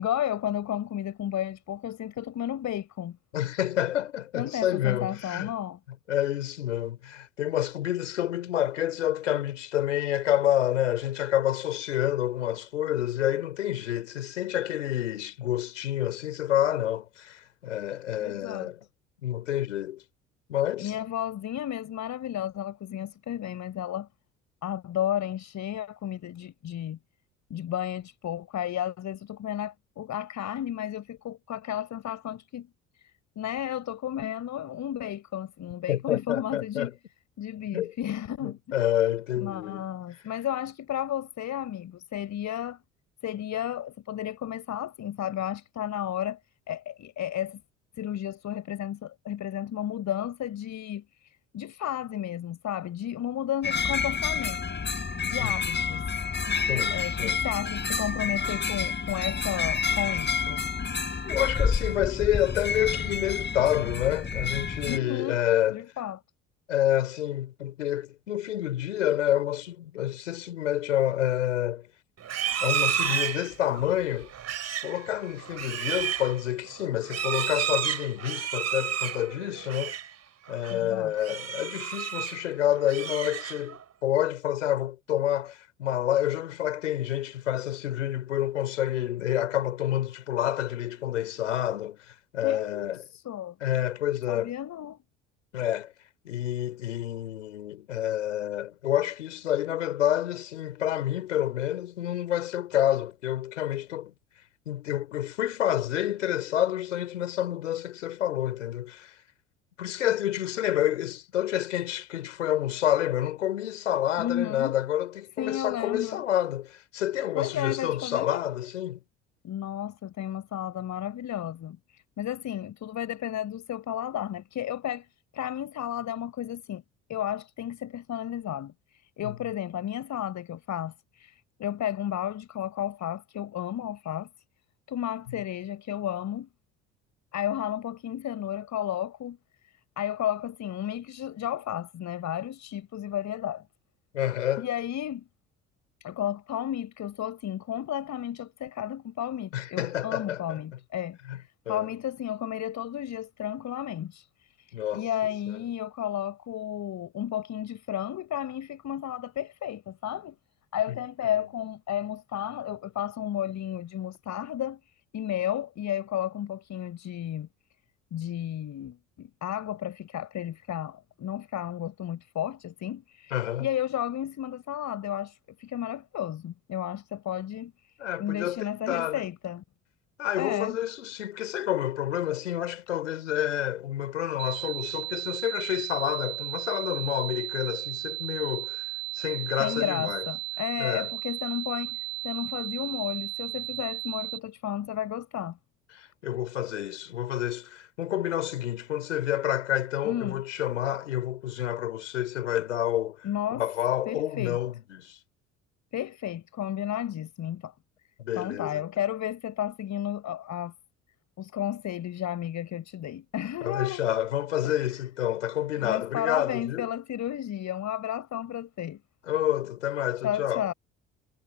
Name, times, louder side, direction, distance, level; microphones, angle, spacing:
voice 1, 0.0-3.2 4.3-5.8 18.2-18.7 20.8-24.1 24.6-27.0 27.5-32.7 33.4-36.9 37.4-38.8 39.3-42.8 43.2-46.4 46.7-47.6 48.0-54.6 55.2-56.0 56.9-60.6 64.8-65.4 65.7-66.2 80.7-81.1 92.4-93.6 94.3-95.0 114.2-114.8 115.4-116.2 117.3-118.5 119.4-125.1 125.3-126.8 127.1-134.3 134.9-136.5 137.3-139.4 140.0-143.7 144.6-145.3 146.0-160.4 160.7-164.8 165.1-167.5 168.1-177.7 178.2-179.6 180.4-180.8 189.6-192.0 192.2-195.6 200.0-200.4 203.2-203.7 204.1-204.6 205.9-207.7 208.4-210.7 211.4-214.0 214.6-214.8 215.8-219.0 220.2-220.7, left 11 dB, 50° left, 6.0 m, -33 dB
voice 2, 3.3-5.5 6.1-18.8 19.2-20.0 20.5-21.0 35.9-36.9 37.7-37.9 38.4-40.2 55.4-55.8 56.7-57.4 61.3-65.8 66.7-71.9 72.6-74.3 74.8-80.0 80.5-93.0 93.6-94.5 95.5-95.9 96.2-104.1 104.7-109.1 109.8-119.0 129.2-129.4 144.1-144.7 149.5-150.6 151.2-151.4 151.7-151.9 154.7-155.1 160.9-161.0 173.3-173.7 178.0-179.2 180.2-188.8 189.1-190.2 190.8-191.1 195.9-203.3 203.5-205.2 208.2-208.8 213.6-216.9 219.3-220.6, left 12 dB, 85° left, 4.4 m, -28 dB
sound 1, 53.6-65.0, left 6 dB, 30° left, 4.8 m, -29 dB
Livestock farm animals working animals, 72.2-80.1 80.5-80.8 81.2-82.4 82.8-83.8, right 8 dB, 45° right, 4.4 m, -31 dB
sound 2, 184.4-194.4, right 29 dB, 70° right, 2.9 m, -35 dB
hypercardioid pair, 60°, 36 cm